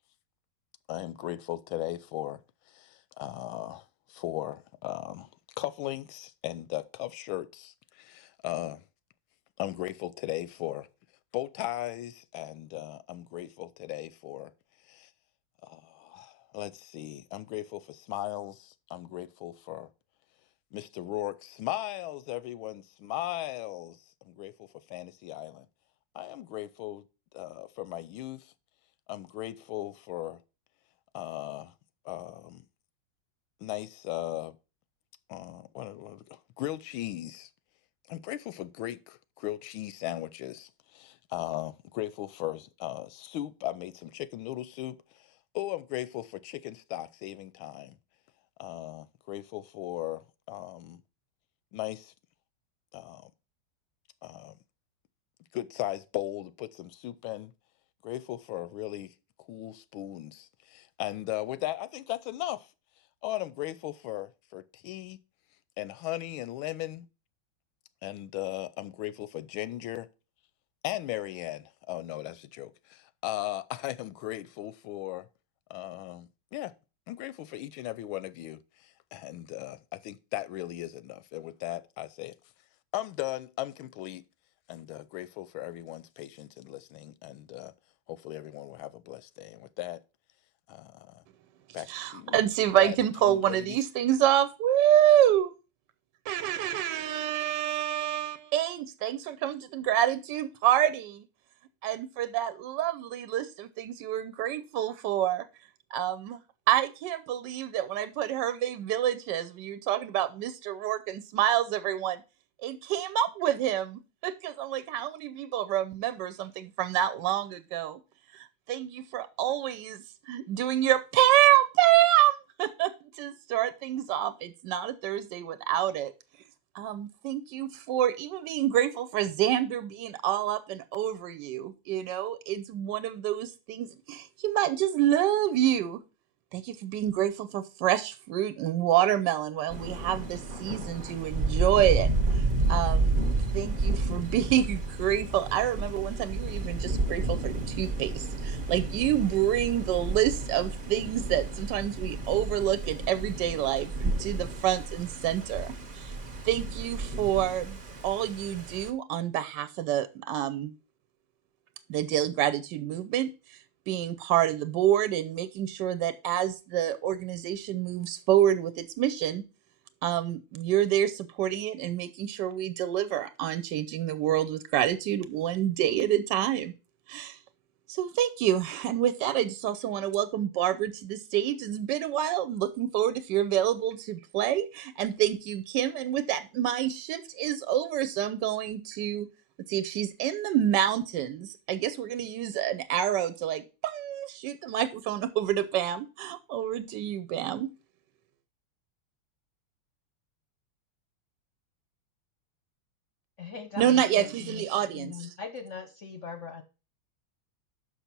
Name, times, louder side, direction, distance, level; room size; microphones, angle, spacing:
voice 1, 0.9-2.4 2.7-5.3 5.6-8.8 9.6-10.9 11.3-14.5 14.9-15.1 15.6-19.9 20.7-24.0 24.2-25.7 26.1-27.0 27.3-28.5 29.1-30.4 31.1-31.7 32.0-32.7 33.6-34.6 35.3-37.5 38.1-45.0 45.5-48.0 48.6-50.2 50.5-51.0 51.7-52.1 52.9-53.3 54.2-54.6 55.5-57.5 58.0-62.7 63.2-65.2 65.8-67.1 68.0-70.1 70.8-75.3 75.7-76.7 77.1-82.4 82.9-84.3 84.7-87.7 88.1-90.0 90.7-91.2 91.7-92.4 92.8-93.0 93.2-93.8, left 15 dB, 85° left, 1.4 m, -37 dB
voice 2, 91.9-95.5 96.3-101.2 101.8-105.4 105.9-106.4 106.7-112.2 112.6-118.0 118.3-126.1 126.7-136.0 136.5-142.1 142.4-142.5 142.7-143.2 143.5-156.1 156.4-157.8 158.0-160.7 161.9-163.3 163.9-169.4 170.0-176.7 177.1-177.4 177.9-189.3 189.7-197.7 203.8-205.3, right 12 dB, 70° right, 1.1 m, -27 dB
Thunder, 139.7-158.9, right 2 dB, 40° right, 0.8 m, -31 dB
voice 3, 203.4-204.6 204.9-206.6, left 6 dB, 55° left, 0.8 m, -40 dB
6.2 x 5.6 x 5.9 m
omnidirectional pair, 2.2 m